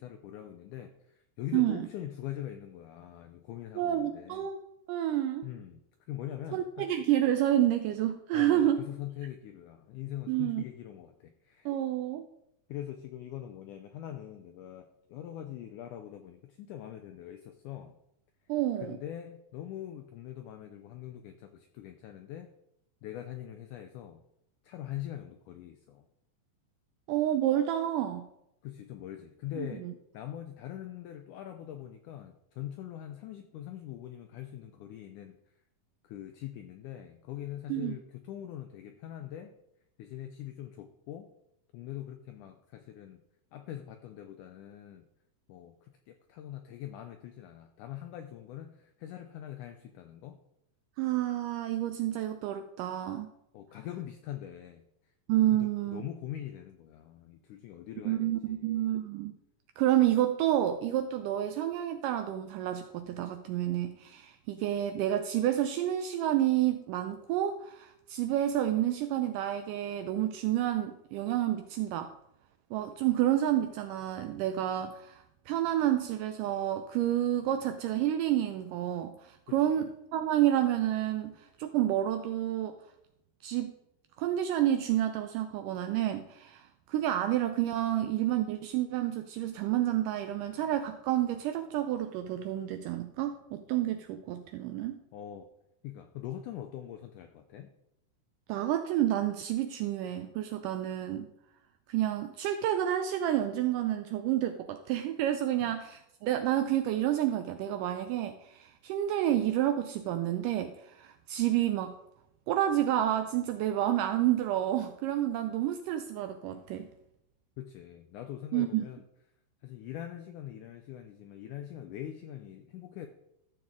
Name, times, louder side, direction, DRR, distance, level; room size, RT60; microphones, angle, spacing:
voice 1, 0.0-4.5 5.4-5.8 6.1-6.9 8.3-11.7 12.7-18.0 18.8-22.5 23.0-24.2 24.6-26.1 28.6-29.9 30.1-35.4 36.0-39.6 40.0-41.3 41.7-43.2 43.5-45.1 45.5-50.4 53.5-54.8 55.5-58.9 79.5-79.8 95.1-95.5 95.8-97.7 105.6-105.7 117.6-119.0 119.6-123.1, left 11 dB, 80° left, 7 dB, 1.8 m, -43 dB
voice 2, 1.5-1.8 3.8-5.5 6.5-8.8 10.3-10.6 11.7-12.3 18.5-19.0 27.1-28.3 29.6-29.9 37.7-38.0 51.0-53.3 55.3-56.1 58.1-59.4 59.8-72.1 72.7-82.8 83.4-83.7 84.2-95.0 98.5-101.3 101.9-112.0 112.5-116.9 118.5-118.9, right 12 dB, 80° right, 8 dB, 1.9 m, -29 dB
13.5 x 6.8 x 3.6 m, 0.81 s
omnidirectional pair, 4.1 m